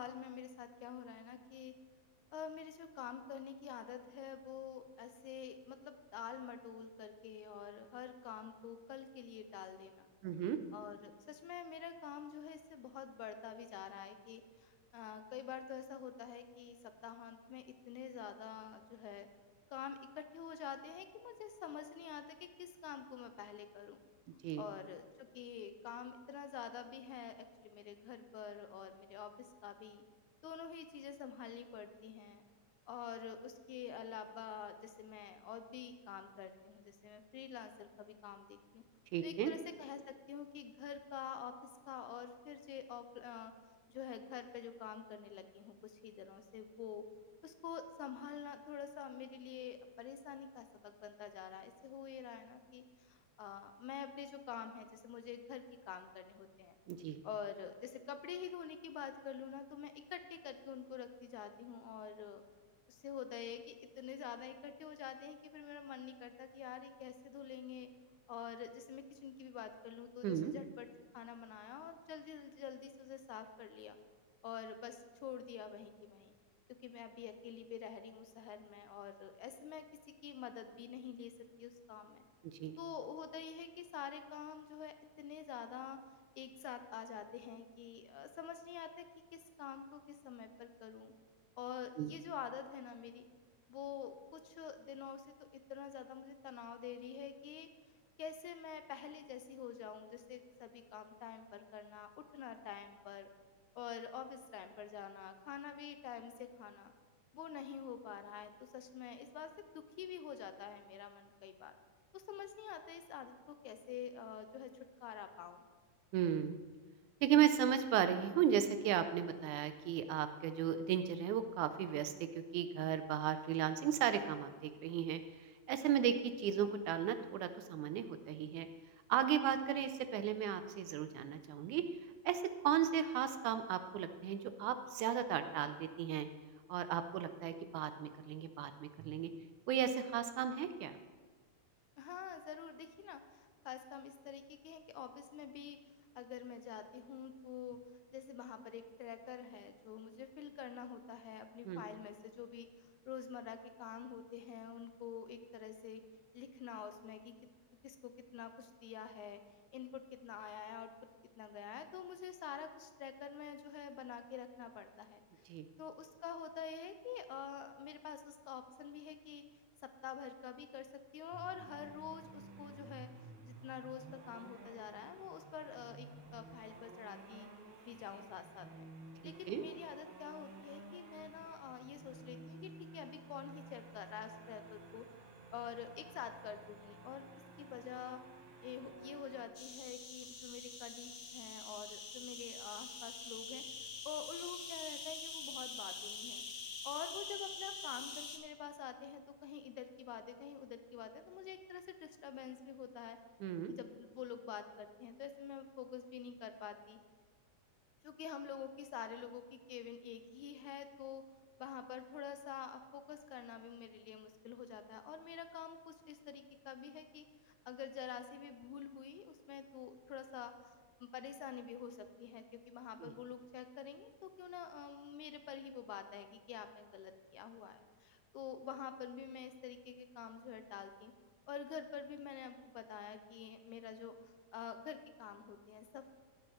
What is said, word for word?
हाल में मेरे साथ क्या हो रहा है ना कि अ, मेरी जो काम करने की आदत है वो ऐसे मतलब टाल-मटोल करके और हर काम को कल के लिए टाल देना। हुँ, हुँ। और सच में मेरा काम जो है इससे बहुत बढ़ता भी जा रहा है कि अ, कई बार तो ऐसा होता है कि सप्ताहांत में इतने ज़्यादा जो है काम इकट्ठे हो जाते हैं कि मुझे समझ नहीं आता कि किस काम को मैं पहले करूँ। जी। और चूँकि काम इतना ज़्यादा भी है एक्चुअली मेरे घर पर और मेरे ऑफ़िस का भी, दोनों ही चीज़ें सँभालनी पड़ती हैं। और उसके अलावा जैसे मैं और भी काम करती हूँ, जैसे मैं फ्रीलांसर का भी काम देखती हूँ। तो ठीक एक है। तरह से कह सकती हूँ कि घर का, ऑफ़िस का और फिर जे ऑफ अ, जो है घर पे जो काम करने लगी हूँ कुछ ही दिनों से वो, उसको सँभालना थोड़ा-सा मेरे लिए परेशानी का सबक बनता जा रहा है। इससे हो ये रहा है ना कि अ, मैं अपने जो काम हैं जैसे मुझे घर के काम करने होते हैं जी। और जैसे कपड़े ही धोने की बात कर लूँ ना तो मैं इकट्ठे करके उनको रखती जाती हूँ और उससे होता ये है कि इतने ज़्यादा इकट्ठे हो जाते हैं कि फिर मेरा मन नहीं करता कि यार ये कैसे धुलेंगे। और जैसे मैं किचन की भी बात कर लूँ तो जैसे हुँ। झटपट से खाना बनाया और जल्दी जल्दी जल्दी से उसे साफ कर लिया और बस छोड़ दिया वहीं की वहीं, क्योंकि मैं अभी अकेली भी रह रही हूँ शहर में और ऐसे मैं किसी की मदद भी नहीं ले सकती उस काम में। जी। तो होता ये है कि सारे काम जो है इतने ज़्यादा एक साथ आ जाते हैं कि अ, समझ नहीं आता कि किस काम को किस समय पर करूँ। और हुँ। ये जो आदत है ना मेरी, वो कुछ दिनों से तो इतना ज़्यादा मुझे तनाव दे रही है कि कैसे मैं पहले जैसी हो जाऊँ, जैसे सभी काम टाइम पर करना, उठना टाइम पर और ऑफ़िस टाइम पर जाना, खाना भी टाइम से खाना, वो नहीं हो पा रहा है। तो सच में इस बात से दुखी भी हो जाता है मेरा मन कई बार। तो समझ नहीं आता इस आदत को कैसे अ, जो है छुटकारा पाऊँ? हुँ। देखिए, मैं समझ पा रही हूँ जैसा कि आपने बताया कि आपका जो दिनचर्या है वो काफ़ी व्यस्त है क्योंकि घर, बाहर, फ्रीलांसिंग सारे काम आप देख रही हैं। ऐसे में देखिए चीज़ों को टालना थोड़ा तो सामान्य होता ही है। आगे बात करें इससे पहले मैं आपसे ज़रूर जानना चाहूँगी, ऐसे कौन से ख़ास काम आपको लगते हैं जो आप ज़्यादातर टाल देती हैं और आपको लगता है कि बाद में कर लेंगे, बाद में कर लेंगे? कोई ऐसे ख़ास काम है क्या? हाँ, ज़रूर। देखिए ना, ख़ास काम इस तरीके के हैं कि ऑफ़िस में भी अगर मैं जाती हूँ, तो जैसे वहाँ पर एक ट्रैकर है, जो मुझे फ़िल करना होता है अपनी हुँ। फ़ाइल में से जो भी रोज़मर्रा के काम होते हैं, उनको एक तरह से लिखना उसमें कि कित किसको कितना कुछ दिया है, इनपुट कितना आया है, आउटपुट कितना गया है। तो मुझे सारा कुछ ट्रैकर में जो है बना के रखना पड़ता है। जी। तो उसका होता ये है कि अ, मेरे पास उसका ऑप्शन भी है कि सप्ताह भर का भी कर सकती हूँ और हर रोज़ उसको जो है जितना रोज़ का काम होता जा रहा है वो उस पर अ, एक अ, फ़ाइल पर चढ़ाती भी जाऊँ साथ-साथ में। ठीक लेकिन है। मेरी आदत क्या होती है कि मैं ना अ, ये सोच लेती हूँ कि ठीक है अभी कौन ही चेक कर रहा है उस ट्रैकर को और एक साथ कर दूँगी और इसकी वजह ये हो ये हो जाती है कि जो मेरे कलीग्स हैं और जो मेरे आस-पास लोग हैं अ, उन लोगों को क्या रहता है कि वो बहुत बातूनी हैं। और वो जब अपना काम करके मेरे पास आते हैं तो कहीं इधर की बातें, कहीं उधर की बातें, तो मुझे एक तरह से डिस्टर्बेंस भी होता है, हुँ। जब वो लोग बात करते हैं, तो ऐसे मैं फ़ोकस भी नहीं कर पाती। चूँकि हम लोगों की सारे लोगों की केबिन एक ही है, तो वहाँ पर थोड़ा-सा फ़ोकस करना भी मेरे लिए मुश्किल हो जाता है और मेरा काम कुछ इस तरीके का भी है कि अगर ज़रा-सी भी भूल हुई उसमें तो थोड़ा-सा परेशानी भी हो सकती है क्योंकि वहाँ पर जी। वो लोग चेक करेंगे तो क्यों ना अ, मेरे पर ही वो बात आएगी कि आपने गलत किया हुआ है। तो वहाँ पर भी मैं इस तरीके के काम जो है टालती हूँ और घर पर भी मैंने आपको बताया कि मेरा जो अ, घर के काम होते हैं सब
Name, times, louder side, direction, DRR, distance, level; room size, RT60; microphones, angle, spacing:
voice 1, 0.0-1.7 2.3-10.1 10.7-16.8 17.0-19.3 19.7-24.0 24.6-30.0 30.4-32.4 32.9-38.8 39.2-41.5 41.9-43.5 43.9-47.0 47.4-56.8 57.2-62.4 62.9-67.9 68.3-70.9 71.1-74.0 74.4-76.3 76.8-79.8 80.2-81.3 81.6-82.2 82.8-86.0 86.4-89.0 89.3-91.1 91.6-93.3 93.7-95.3 95.5-97.7 98.2-103.3 103.8-106.9 107.3-111.8 112.1-114.7 115.0-115.6 142.0-145.8 146.2-147.8 148.1-156.0 156.3-157.3 157.8-159.4 159.7-160.9 161.4-165.2 165.8-169.4 170.0-173.1 173.4-177.5 177.9-178.9 179.2-185.1 185.5-187.3 187.6-188.2 188.6-196.4 196.8-203.2 203.7-207.0 208.0-211.2 211.6-220.7 221.0-231.1 231.5-234.2 234.5-236.1, left 9 dB, 85° left, 10 dB, 2.0 m, -48 dB
voice 2, 10.2-10.6 24.4-24.6 39.1-39.5 56.9-57.2 70.2-70.5 82.4-82.8 92.0-92.1 116.1-116.6 117.2-125.2 125.7-128.7 129.1-131.8 132.3-136.3 136.7-139.3 139.7-141.0 151.7-151.8 165.5-165.7 179.5-179.6 203.4-203.7 223.0-223.1, right 9 dB, 85° right, 11 dB, 2.1 m, -35 dB
sound 1, 171.3-189.5, right 3 dB, 60° right, 1.4 m, -55 dB
sound 2, 189.5-198.4, left 5 dB, 60° left, 1.8 m, -46 dB
15.0 x 8.2 x 3.1 m, 1.4 s
omnidirectional pair, 3.4 m